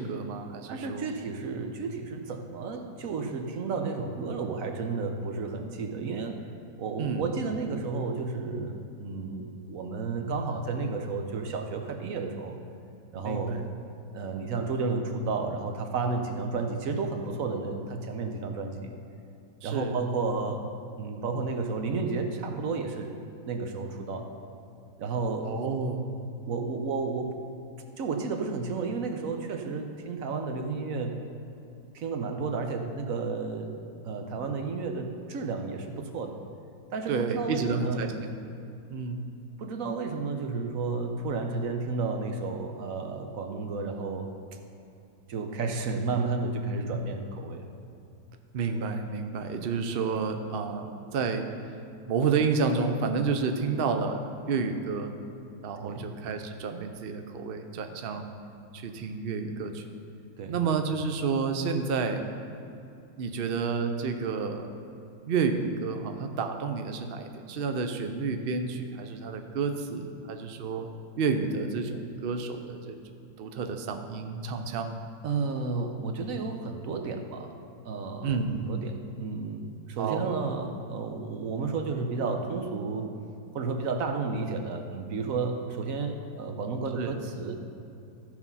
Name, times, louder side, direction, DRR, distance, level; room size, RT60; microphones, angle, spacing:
voice 1, 0.0-1.1 7.0-7.6 13.2-13.6 19.6-20.0 25.4-26.1 37.1-38.3 38.9-39.2 46.9-47.0 48.5-51.5 52.1-54.2 54.5-55.2 55.6-58.3 58.7-59.9 60.5-62.3 63.2-64.7 65.3-70.9 71.2-73.0 73.4-75.0 78.2-78.8 80.0-80.3 87.0-87.1, right 5 dB, 85° right, 6 dB, 0.5 m, -30 dB
voice 2, 0.7-6.4 6.8-12.6 13.1-13.6 14.1-18.9 19.6-20.7 21.0-23.2 23.4-24.3 25.0-25.5 26.4-27.3 28.0-31.2 31.9-33.8 34.0-36.4 36.9-38.1 39.6-44.3 45.3-47.7 55.8-56.1 60.4-60.6 75.2-77.5 77.8-78.4 78.6-83.1 83.5-87.6, right 4 dB, 60° right, 5 dB, 1.1 m, -32 dB
14.5 x 4.8 x 5.5 m, 2.6 s
omnidirectional pair, 1.9 m